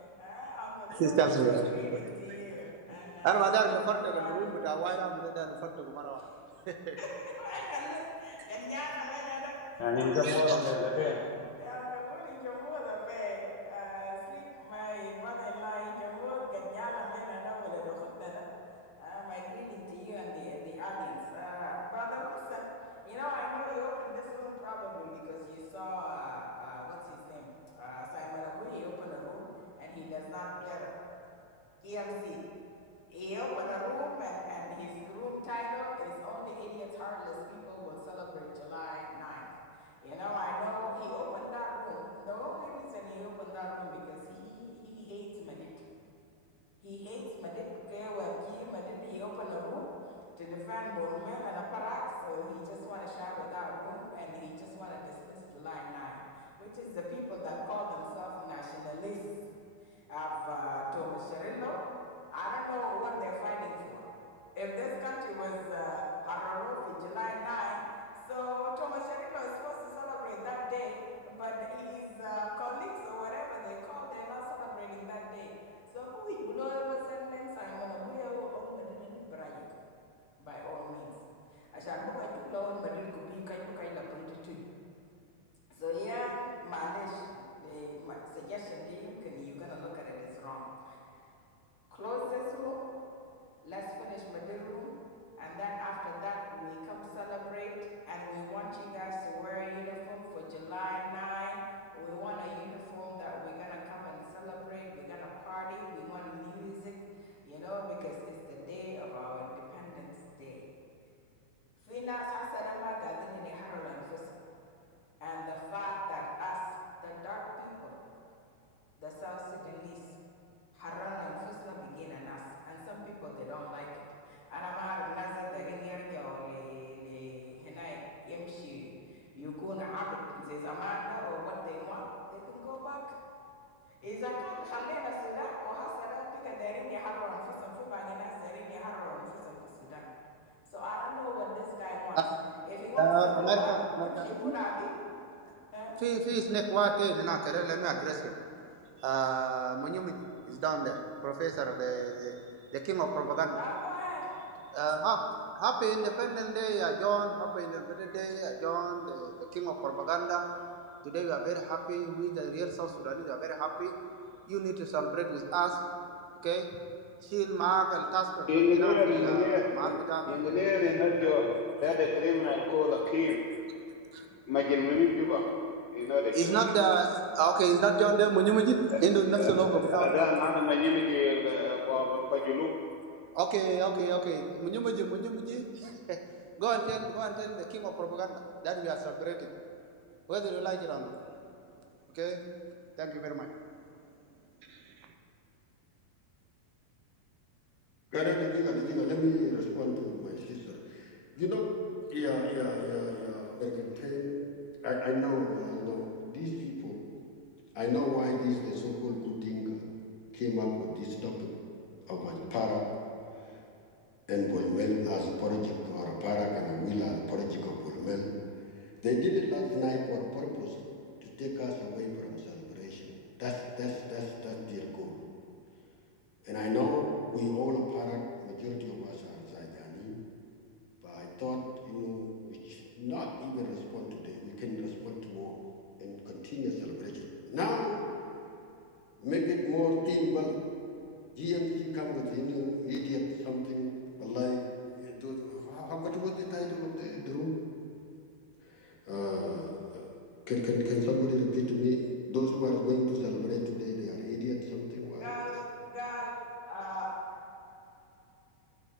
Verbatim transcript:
System ছিল আর বাজার photo kan dulu beda wae lah beda foto kemana wah nah ini juga mau lebih E M C. He opened a room and, and his room title is Only Idiots Heartless People Will Celebrate July ninth. You know, I know he opened that room. The only reason he opened that room because he, he hates Madid. He hates Madid. He opened a room to defend Burman and Aparak, so he just wanted to share with that room and he just wanted to dismiss July ninth, which is the people that call themselves nationalists. Of uh, Thomas Sherrillo. I don't know what they're fighting for. If this country was uh, Hararofi, July ninth, so Thomas Sherrillo is supposed to celebrate that day, but his uh, colleagues or whatever they call, they're not celebrating that day. So who will know ever send them Simon by all means. I shall go and do loan, but it could be kind of kind of twenty-two. So yeah, Manish. My suggestion to you, can you're gonna look at it is wrong. Close this room, let's finish middle room, and then after that we come celebrate, and we want you guys to wear a uniform for July ninth. We want a uniform that we're gonna come and celebrate, we're gonna party, we want music, you know, because it's the day of our Independence Day. And the fact that us, the dark people, the South Sudanese, Haran and Fusla begin on us, and some people they don't like it. And I'm out of Nazar, the Ringerga or the Henai Yemshi, you go on a habit, says Amanda or what they want, they can go back. Is a Halena Sudan or Hasana, because they're in the Haran for some food, and they're in the Haran for some Sudan. So I don't know what this guy wants. If he wants to go back, في في سنيك واكي هناك let me address it. Uh, Munyumi is down there, professor, the, the, the king of propaganda. Uh, happy Independence Day, John. Happy Independence Day, John, the, the king of propaganda. Today we are very happy. We, the real South Sudanese, are very happy. You need to celebrate with us, okay? Shield Mark and Task. Engineer, engineer, engineer, engineer. That is criminal called a king. Majimuni Juba. It's not the okay. It's not John. There, Munyumuji. Indo nafsu logo. Okay, okay, okay. Munyumuji, Munyumuji. Go and tell, go and tell the king of propaganda that we are celebrating, whether you like it or not. Okay. Thank you very much. Let me respond to my sister. You know, yeah, yeah, yeah, yeah. Like I, I know, I know these people. I know why this the so-called Budinga came up with this topic of Para and Bolmel as a project, or Para and Willa as a project of Bolmel. They did it last night for purpose to take us away from celebration. That's that's that's that's their goal. And I know we all are Para, majority of us are Zaydani, but I thought, you know, we should not even respond today. We can respond tomorrow and continue celebration. Now, make it more teamable. G M C come with you know, idiot something like how much was the title of the, the room? Uh, can, can can somebody repeat to me? Those who are going to celebrate today, they are idiots something.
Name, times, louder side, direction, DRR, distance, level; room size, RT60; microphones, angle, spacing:
voice 1, 0.0-4.5 7.0-7.1 7.4-9.6 9.9-10.1 10.9-11.3 11.6-18.5 19.0-22.7 23.0-27.5 27.8-29.5 29.8-30.9 31.8-32.4 33.1-39.5 39.8-45.7 46.8-59.2 60.1-61.8 62.3-64.1 64.6-71.0 71.2-75.5 75.9-79.6 80.4-81.1 81.7-84.6 85.8-91.0 91.9-92.8 93.6-94.9 95.4-97.7 98.1-106.9 107.2-110.1 110.4-110.6 111.9-114.3 115.2-116.6 117.0-117.9 119.0-120.0 120.7-123.9 124.3-132.1 132.3-133.0 134.0-140.1 140.7-142.2 142.7-143.7 144.0-144.9 145.7-145.9 153.5-154.3 255.2-256.3 256.7-257.1, left 1 dB, 45° left, -4 dB, 2.0 m, -39 dB
voice 2, 1.0-1.7 2.3-2.4 2.9-3.0 3.2-6.2 6.9-7.0 10.2-10.6 143.0-144.5 146.0-148.3 149.0-150.1 150.5-152.3 152.7-153.6 154.7-155.2 155.6-160.4 161.0-163.9 164.5-165.8 166.4-166.7 167.2-168.5 168.7-170.4 171.2-171.3 174.1-174.3 176.3-180.1 183.3-186.2 186.6-189.5 190.3-191.1 192.2-192.4 193.0-193.5 194.7-194.8, right 6 dB, 80° right, 5 dB, 2.4 m, -30 dB
voice 3, 9.8-11.2 168.5-171.5 171.8-173.4 174.5-175.4 175.9-176.6 178.9-179.0 179.4-182.7, left 5 dB, 85° left, 0 dB, 1.6 m, -28 dB
voice 4, 198.1-201.7 202.1-204.4 204.8-207.0 207.8-209.9 210.3-211.5 212.1-212.8 213.4-213.6 214.3-218.3 218.8-220.8 221.2-223.1 223.4-225.2 226.4-230.2 231.0-235.6 236.0-238.0 239.2-240.6 241.4-243.9 244.2-244.6 245.0-247.5 248.7-250.1 250.5-255.2, left 2 dB, 65° left, -1 dB, 2.5 m, -33 dB
12.0 x 8.1 x 4.3 m, 2.7 s
omnidirectional pair, 4.2 m